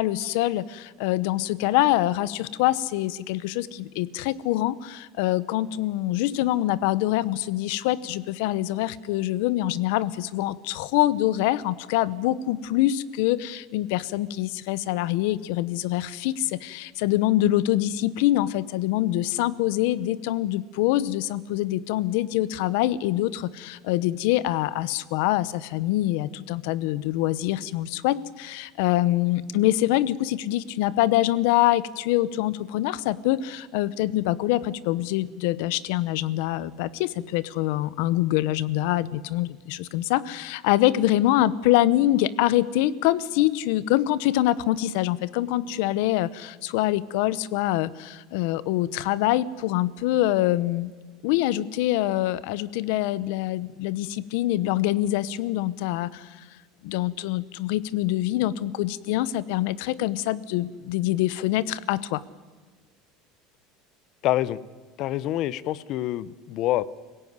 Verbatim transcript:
le seul, heu, dans ce cas-là, heu, rassure-toi, c'est c'est quelque chose qui est très courant, heu, quand on justement, on n'a pas d'horaire, on se dit: «Chouette, je peux faire les horaires que je veux», mais en général, on fait souvent trop d'horaires, en tout cas beaucoup plus qu'une personne qui serait salariée et qui aurait des horaires fixes. Ça demande de l'autodiscipline, en fait, ça demande de s'imposer des temps de pause, de s'imposer des temps dédiés au travail et d'autres, heu, dédiés à à soi, à sa famille et à tout un tas de de loisirs si on le souhaite. Hem, mais c'est vrai que du coup, si tu dis que tu n'as pas d'agenda et que tu es auto-entrepreneur, ça peut, heu, peut-être ne pas coller. Après, tu n'es pas obligé de d'acheter un agenda, heu, papier. Ça peut être, heu, un un Google Agenda, admettons, des des choses comme ça, avec vraiment un planning arrêté, comme si tu comme quand tu étais en apprentissage, en fait, comme quand tu allais, heu, soit à l'école, soit, heu heu, au travail pour un peu, hem, oui, ajouter, heu, ajouter de la de la de la discipline et de l'organisation dans ta dans ton ton rythme de vie, dans ton quotidien, ça permettrait comme ça de dédier des fenêtres à toi. T'as raison, t'as raison et je pense que, bon.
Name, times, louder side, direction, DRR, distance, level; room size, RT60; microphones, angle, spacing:
voice 1, 0.0-50.9 51.2-56.4 56.8-62.2, left 15 dB, 65° left, 18 dB, 0.9 m, -25 dB
voice 2, 64.2-64.6 65.0-66.9, left 14 dB, 40° left, 19 dB, 0.7 m, -26 dB
25.0 x 17.0 x 9.5 m, 1.4 s
cardioid pair, 180°, 0 cm